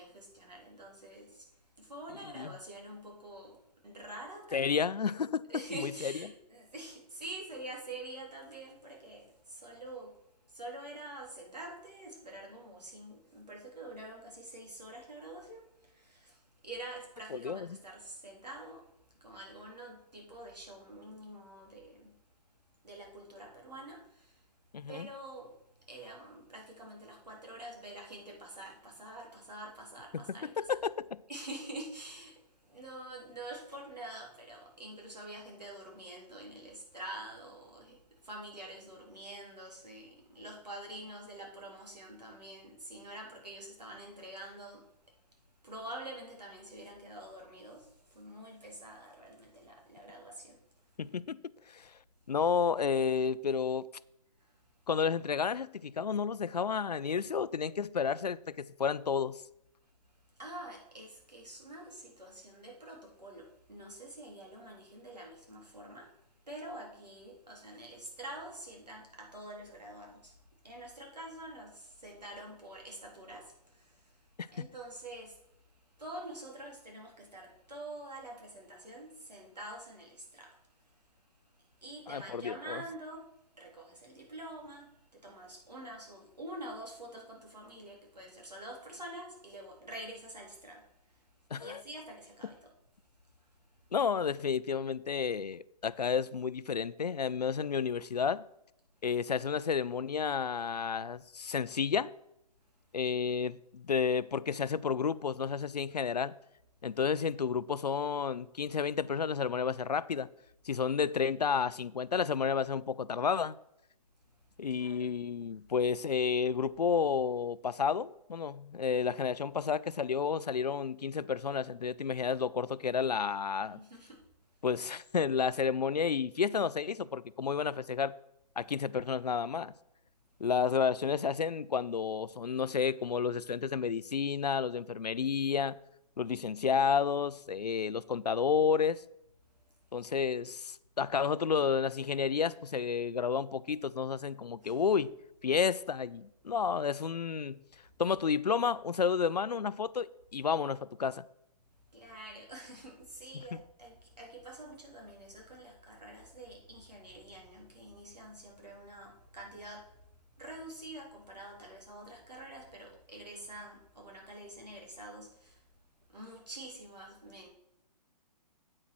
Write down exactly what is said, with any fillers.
gestionar. Entonces fue una graduación un poco rara. ¿Seria? ¿Muy seria? Sí, sería seria también porque solo, solo era sentarte, esperar como cinco, me parece que duraron casi seis horas la graduación. Y era prácticamente estar sentado con algún tipo de show mínimo de, de la cultura peruana, uh-huh. pero eran prácticamente las cuatro horas ver a gente pasar, pasar, pasar, pasar, pasar, pasar. no, no es por nada, pero incluso había gente durmiendo en el estrado, familiares durmiéndose, los padrinos de la promoción también, si no era porque ellos estaban entregando, probablemente también se hubieran quedado dormidos. Fue muy pesada realmente la, la graduación. No, eh, pero cuando les entregaban el certificado, ¿no los dejaban irse o tenían que esperarse hasta que se fueran todos? Ah, es que es una situación de protocolo. No sé si allá lo manejen de la misma forma, pero aquí, o sea, en el estrado sientan a todos los graduados. En nuestro caso nos sentaron por estaturas. Entonces, todos nosotros tenemos que estar toda la presentación sentados en el estrado. Y te Ay, van llamando, recoges el diploma, te tomas una, una o dos fotos con tu familia, que pueden ser solo dos personas, y luego regresas al estrado. Y así hasta que se acabe todo. No, definitivamente acá es muy diferente. Al menos en mi universidad eh, se hace una ceremonia sencilla. Eh, de, porque se hace por grupos, no se hace así en general. Entonces, si en tu grupo son quince a veinte personas, la ceremonia va a ser rápida. Si son de treinta a cincuenta, la ceremonia va a ser un poco tardada. Y pues eh, el grupo pasado, bueno, eh, la generación pasada que salió, salieron quince personas. Entonces, ya te imaginas lo corto que era la, pues, la ceremonia, y fiesta no se hizo, porque cómo iban a festejar a quince personas nada más. Las graduaciones se hacen cuando son, no sé, como los estudiantes de medicina, los de enfermería, los licenciados, eh, los contadores. Entonces, acá nosotros los, las ingenierías pues se gradúan poquitos, nos hacen como que, uy, fiesta. Y, no, es un, toma tu diploma, un saludo de mano, una foto y vámonos para tu casa. Claro, sí, aquí, aquí pasa mucho también eso con las carreras de ingeniería, ¿no? Que inician siempre una cantidad reducida comparada tal vez a otras carreras, pero egresan, o bueno, acá le dicen egresados, muchísimas men.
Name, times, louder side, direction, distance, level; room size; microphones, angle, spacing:
voice 1, 0.0-4.7 5.5-10.2 10.5-22.2 22.8-24.5 24.8-30.8 31.3-51.0 54.4-54.6 60.0-92.7 93.2-93.8 114.7-115.0 123.6-124.2 139.5-139.8 144.6-145.0 147.8-148.0 151.7-165.6 166.1-167.5, right 1 dB, 80° right, 3.6 m, -47 dB
voice 2, 4.5-5.4 5.8-6.1 17.3-17.7 24.7-25.1 30.6-31.2 51.0-51.4 51.7-51.9 52.3-53.9 54.9-59.4 74.6-74.7 82.1-82.8 91.5-91.8 93.9-98.4 99.0-102.1 102.9-106.3 106.8-110.3 110.6-113.6 114.6-123.8 124.6-128.1 128.6-129.7 130.4-135.8 136.2-139.0 139.9-145.1 145.4-147.6 148.0-151.2 153.3-153.6, left 6 dB, 75° left, 0.5 m, -31 dB
8.7 x 8.7 x 4.6 m
figure-of-eight pair, 130°, 21 cm